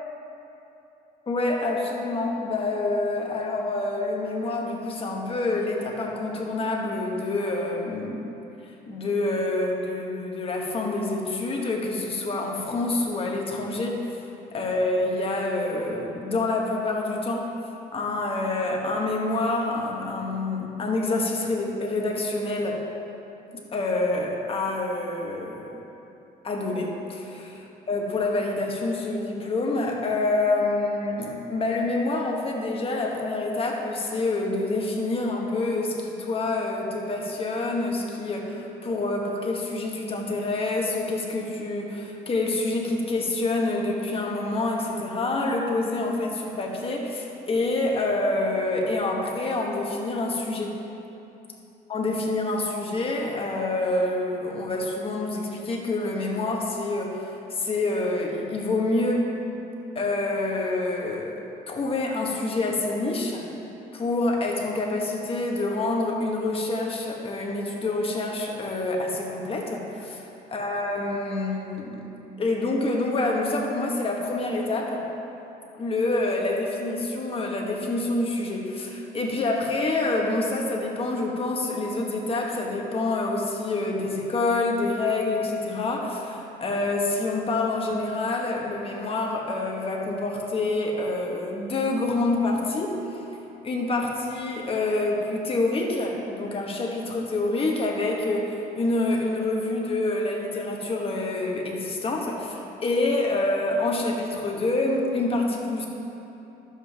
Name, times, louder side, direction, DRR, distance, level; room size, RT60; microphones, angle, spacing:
voice 1, 1.3-8.3 8.6-17.5 17.9-22.9 23.5-25.8 26.4-50.8 51.9-59.3 59.9-63.5 63.9-72.1 72.4-75.0 75.8-93.3 93.6-105.9, left 2 dB, 35° left, -1 dB, 1.4 m, -27 dB
11.0 x 7.5 x 3.6 m, 2.9 s
cardioid pair, 110°, 17 cm